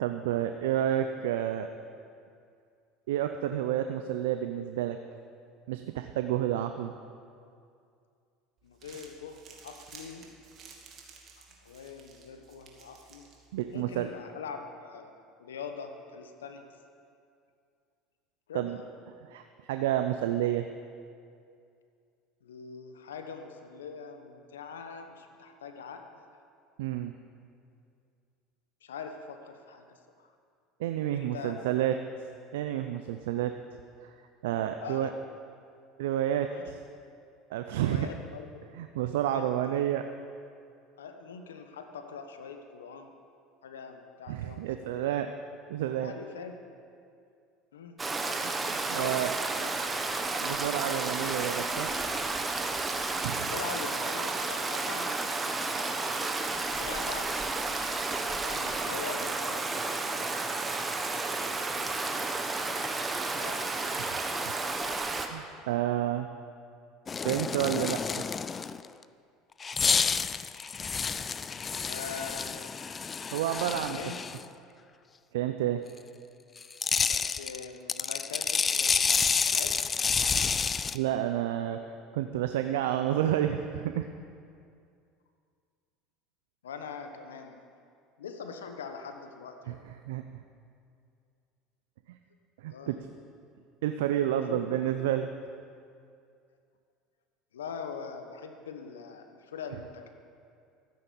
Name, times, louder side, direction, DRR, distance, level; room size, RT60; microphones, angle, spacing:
voice 1, 0.0-1.7 3.1-5.0 5.7-6.9 13.5-14.1 18.5-18.8 19.2-19.4 19.7-20.7 26.8-27.1 30.8-32.0 32.5-33.6 34.0-34.1 34.4-35.1 36.0-36.8 37.5-38.1 38.8-40.0 44.3-45.3 45.7-46.1 48.4-49.3 50.4-51.9 53.2-53.5 64.0-64.1 64.4-64.5 65.3-66.3 67.2-68.2 73.3-74.0 75.3-75.8 80.9-81.8 82.1-84.1 89.7-89.8 90.1-90.2 92.1-92.2 92.6-93.0 93.8-95.3, right 11 dB, 75° right, 8 dB, 0.5 m, -30 dB
voice 2, 8.6-10.3 11.4-13.3 13.7-15.1 15.4-16.8 18.5-18.9 22.4-26.1 28.8-30.3 31.1-31.7 34.8-35.2 36.5-36.7 37.8-38.6 39.2-39.9 41.0-43.1 43.6-45.1 46.0-46.6 47.7-48.0 49.0-49.7 53.3-55.2 56.7-58.0 58.4-60.1 63.4-63.7 71.8-72.7 73.9-74.2 77.1-79.8 86.6-87.7 88.2-89.9 92.7-93.0 94.5-94.8 97.5-100.1, left 6 dB, 85° left, 6 dB, 1.1 m, -43 dB
Crumpling crinkling, 8.6-13.8, right 5 dB, 45° right, 2.4 m, -53 dB
Stream, 48.0-65.3, right 3 dB, 20° right, 1.3 m, -32 dB
sound 1, 67.1-68.9 69.6-74.4 76.6-81.0, left 5 dB, 30° left, 0.4 m, -29 dB
13.5 x 9.6 x 7.1 m, 2.4 s
hypercardioid pair, 75°, 0 cm